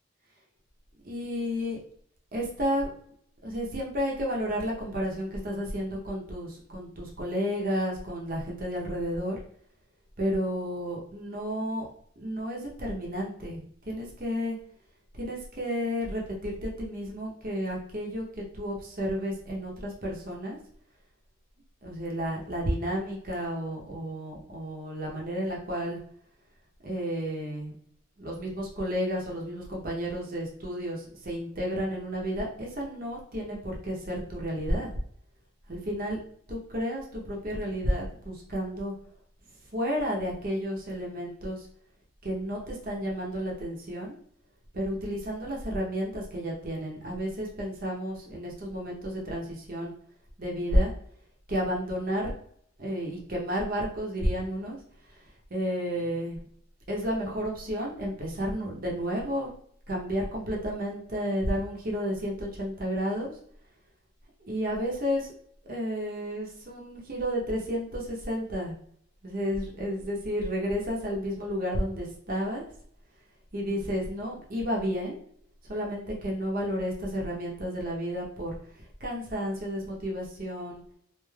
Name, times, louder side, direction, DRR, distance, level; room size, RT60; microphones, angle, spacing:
voice 1, 1.0-1.8 2.3-2.9 3.4-9.4 10.2-11.9 12.2-14.6 15.1-20.6 21.8-26.0 26.8-27.7 28.2-34.9 35.7-36.2 36.5-38.9 39.7-41.7 42.2-44.1 44.7-49.9 50.4-50.9 51.5-52.3 52.8-54.8 55.1-55.2 55.5-56.4 56.9-59.5 59.9-63.3 64.5-65.3 65.7-68.7 69.2-72.6 73.5-75.2 75.6-78.5 79.0-80.8, equal, 45° right, -2 dB, 0.8 m, -31 dB
3.2 x 2.5 x 2.3 m, 0.63 s
head